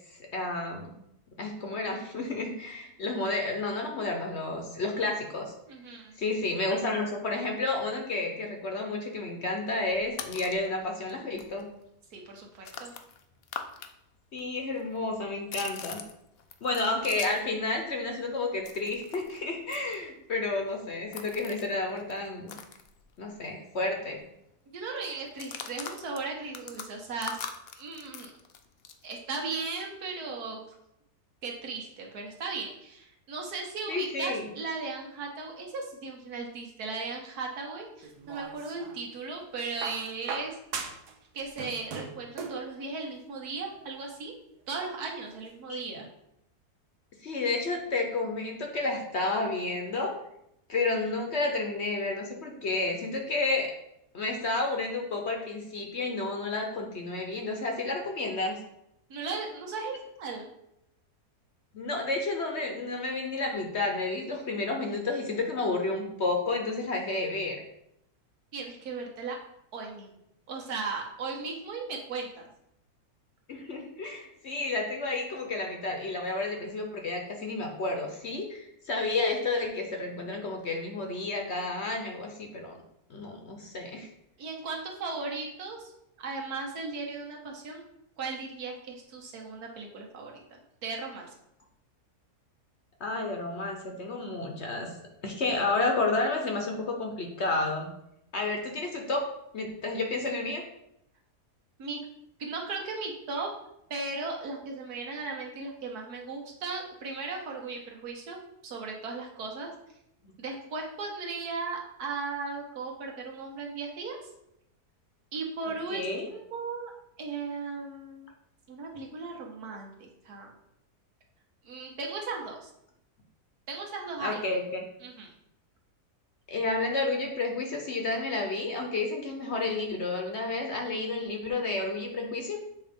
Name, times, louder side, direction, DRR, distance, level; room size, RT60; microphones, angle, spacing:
voice 1, 0.3-0.9 1.4-5.5 6.2-11.7 14.3-16.0 16.6-22.5 23.2-24.2 33.9-34.5 45.7-46.0 47.2-50.1 50.7-53.7 54.1-58.6 61.7-67.6 73.5-82.8 83.1-84.1 93.0-94.9 95.2-97.9 98.3-99.2 99.5-100.6 110.2-110.3 115.7-116.3 124.2-124.8 126.5-132.6, left 3 dB, 50° left, 2 dB, 0.9 m, -31 dB
voice 2, 5.7-6.2 12.1-12.9 24.7-27.5 27.8-28.3 29.0-30.6 31.4-40.6 41.3-44.3 44.7-46.1 59.1-60.5 68.5-69.4 69.7-70.1 70.5-72.5 84.4-85.9 86.2-87.8 88.2-90.4 90.8-91.3 101.8-102.0 102.4-103.5 103.9-109.7 110.4-114.2 115.3-116.9 117.2-118.3 118.7-120.5 121.6-122.7 123.7-124.4 125.0-125.3, right 4 dB, 75° right, 1 dB, 1.6 m, -37 dB
cracking walnuts underfoot, 9.9-10.7 11.1-11.2 11.4-13.9 14.2-17.6 17.8-23.5 23.8-23.9 24.2-24.5 25.2-29.1, left 7 dB, 70° left, 0.5 m, -43 dB
sound 1, 38.0-39.0 39.8-41.1 41.4-42.7 43.8-43.9, right 5 dB, 90° right, 1.4 m, -38 dB
7.1 x 2.8 x 5.1 m, 0.79 s
omnidirectional pair, 1.7 m